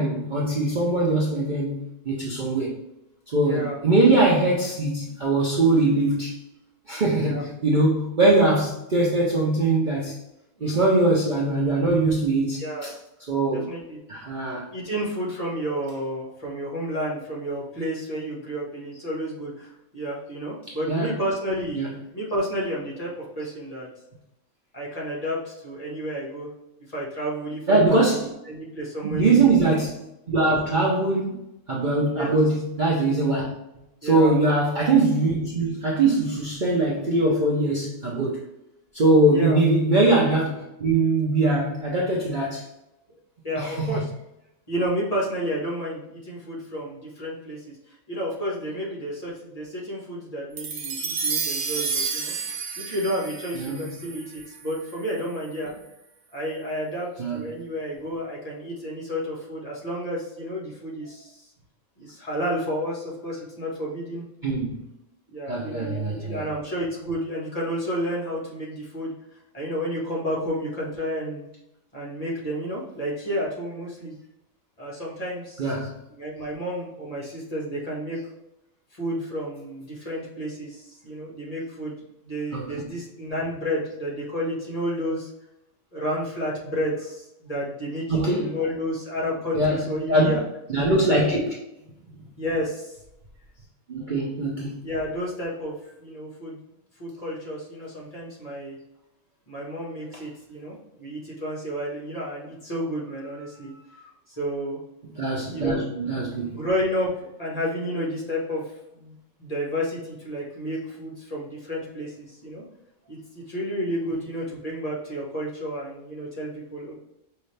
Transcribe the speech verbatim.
until somebody else pointed me to somewhere. So Yeah, immediately I heard it, I was so relieved. yeah, You know, when you have tested something that is not yours and you are not used to it. yeah. So Definitely. uh, Eating food from your from your homeland, from your place where you grew up in, it's always good. Yeah, you know. But me yeah, personally, yeah, me personally, I'm the type of person that I can adapt to anywhere I go. If I travel, if I yeah, go to because any place somewhere the reason new. is that you have traveled abroad abroad, Yes. that's the reason why. So Yeah. you have, I think you should, at least you should spend like three or four years abroad. So you'll Yeah. be very adapt you'll be a- adapted to that. Yeah, of course. You know, me personally, I don't mind eating food from different places. You know, of course, there maybe there's such there's certain foods that maybe you eat you won't enjoy, but you know, if you don't have a choice, you Yeah. can still eat it. But for me, I don't mind. Yeah, I I adapt to Uh, anywhere I go. I can eat any sort of food as long as you know the food is is halal for us. Of course, it's not forbidden. mm. Yeah, you know, Yeah, yeah, yeah, and yeah. I'm sure it's good. And you can also learn how to make the food. And you know, when you come back home, you can try and and make them. You know, like here at home mostly. Uh, sometimes Yeah. my, my mom or my sisters they can make food from different places. You know, they make food. They, there's Okay. this naan bread that they call it. You know, those round flat breads that they make it in all Okay. those Arab countries or Yeah. India. That, that looks like cake. Yes, Okay. Okay. yeah, those type of you know food food cultures. You know, sometimes my my mom makes it. You know, we eat it once in a while. You know, and it's so good, man. Honestly, so That's you know that's that's good. growing up and having you know this type of diversity to like make foods from different places, you know it's it's really really good, you know to bring back to your culture and you know tell people.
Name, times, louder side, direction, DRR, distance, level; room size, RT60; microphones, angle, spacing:
voice 1, 0.0-2.7 3.3-6.4 6.9-10.2 10.6-12.9 13.3-13.7 14.1-14.7 20.9-21.2 21.8-21.9 27.7-28.3 29.0-30.0 30.3-31.4 31.7-33.5 34.0-38.4 38.9-42.7 43.5-44.0 53.5-53.9 57.2-57.4 64.4-64.8 65.5-66.5 75.6-75.9 82.5-82.9 88.1-88.6 89.5-89.8 90.1-90.4 90.7-91.5 93.9-94.8 105.1-106.5, right 2 dB, 45° right, -4 dB, 0.7 m, -22 dB
voice 2, 3.4-3.8 7.2-7.4 10.6-10.8 12.6-12.9 13.5-14.0 14.6-23.9 24.7-26.5 26.9-29.4 32.1-32.3 34.0-34.4 39.3-39.6 43.4-44.1 44.7-52.3 52.7-55.7 56.3-61.5 62.0-64.2 65.3-69.1 69.5-71.5 71.9-74.1 74.8-75.7 76.1-78.2 78.9-85.3 85.9-90.4 92.4-92.9 94.8-96.6 97.0-98.8 99.5-104.8 105.5-106.2 106.5-109.1 109.4-112.6 113.1-116.9, equal, 30° left, -5 dB, 1.5 m, -31 dB
sound 1, 50.6-55.1, right 5 dB, 65° right, 1.1 m, -31 dB
5.4 x 2.9 x 3.2 m, 0.87 s
omnidirectional pair, 1.5 m